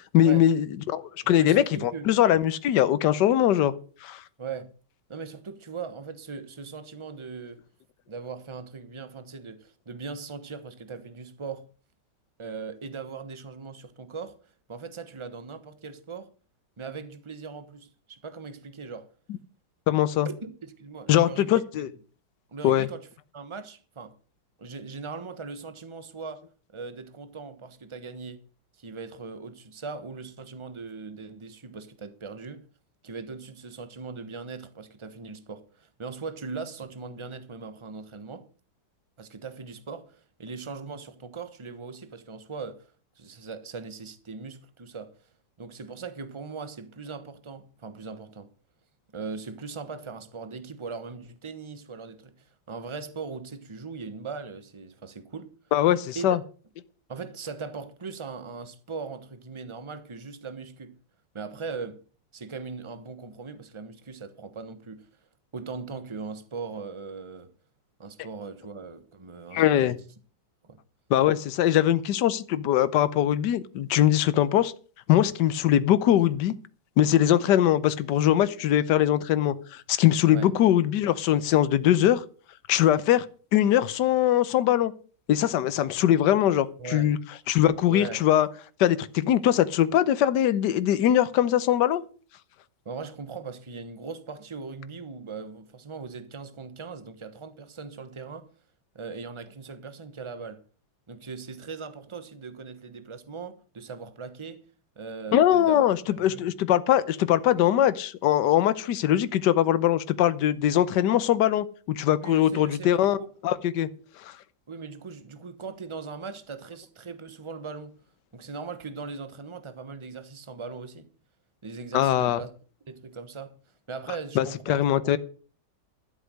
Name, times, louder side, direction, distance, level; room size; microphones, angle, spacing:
voice 1, 0.1-3.7 4.0-4.2 19.9-20.3 21.1-21.9 22.6-22.9 55.7-56.4 69.5-70.0 71.1-74.7 75.1-76.5 77.0-82.2 82.7-83.2 83.5-84.9 85.3-87.2 87.5-88.5 88.8-92.0 105.3-113.2 113.4-113.9 114.2-114.3 121.9-122.4 124.4-125.2, left 11 dB, 75° left, 1.4 m, -22 dB
voice 2, 1.2-2.1 4.4-4.7 5.1-7.6 8.1-11.7 12.4-14.4 14.7-16.3 16.8-19.1 20.2-21.9 22.5-23.1 23.3-24.1 24.6-26.4 26.7-28.4 28.8-32.6 33.0-38.5 39.2-42.9 43.2-45.1 45.6-48.5 49.1-52.3 52.7-55.5 56.1-56.3 57.1-60.9 61.3-62.0 62.3-65.1 65.5-67.5 68.0-70.0 70.6-70.8 80.3-80.5 86.8-87.1 87.9-88.2 92.8-98.5 98.9-100.6 101.1-104.6 105.0-105.9 106.2-106.5 112.2-113.3 114.7-118.0 118.3-121.1 121.6-122.5 122.9-123.5 123.9-125.2, right 4 dB, 20° right, 1.1 m, -39 dB
13.0 x 8.0 x 6.4 m
omnidirectional pair, 1.9 m